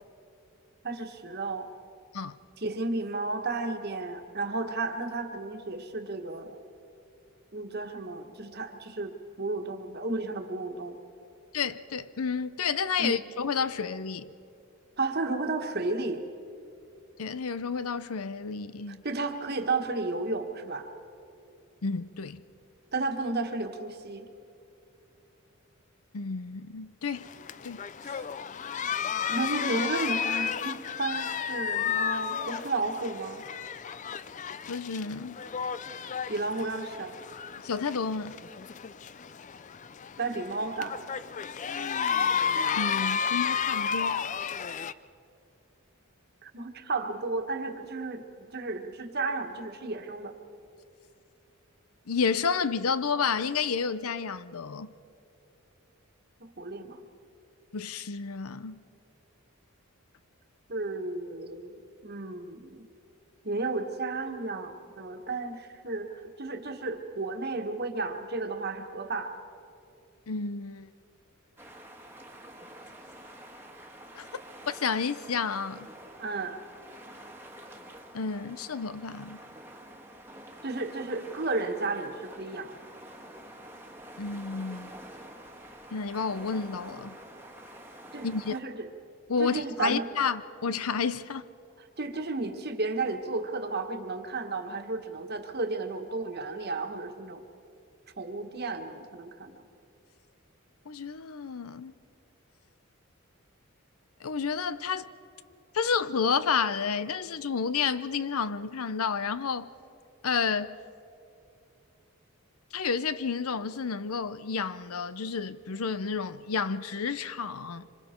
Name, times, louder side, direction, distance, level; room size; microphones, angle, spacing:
voice 1, 0.8-1.7 2.6-6.6 7.5-11.0 13.0-13.2 15.0-16.3 19.0-20.9 22.9-24.2 28.0-28.3 29.3-33.4 36.3-37.2 40.2-41.0 46.4-50.4 56.4-57.0 60.7-62.9 63.4-69.4 76.2-76.6 80.6-82.8 88.1-88.7 89.4-90.1 92.0-97.4 98.2-99.6, right 3 dB, 50° right, 1.5 m, -33 dB
voice 2, 11.5-14.3 17.2-19.0 21.8-22.4 26.1-27.3 27.6-27.8 34.7-35.4 37.6-38.4 42.8-44.2 52.1-54.9 57.7-58.8 70.3-70.9 74.1-74.3 74.7-75.9 78.1-79.4 84.2-84.9 85.9-87.2 88.2-88.5 89.3-91.5 100.9-101.9 104.2-105.1 105.7-109.7 110.2-110.8 112.7-117.9, left 5 dB, 90° left, 0.7 m, -30 dB
sound 1, 27.1-44.9, left 7 dB, 35° left, 0.4 m, -32 dB
sound 2, 71.6-88.6, right 1 dB, 10° right, 1.5 m, -48 dB
26.0 x 26.0 x 4.5 m
head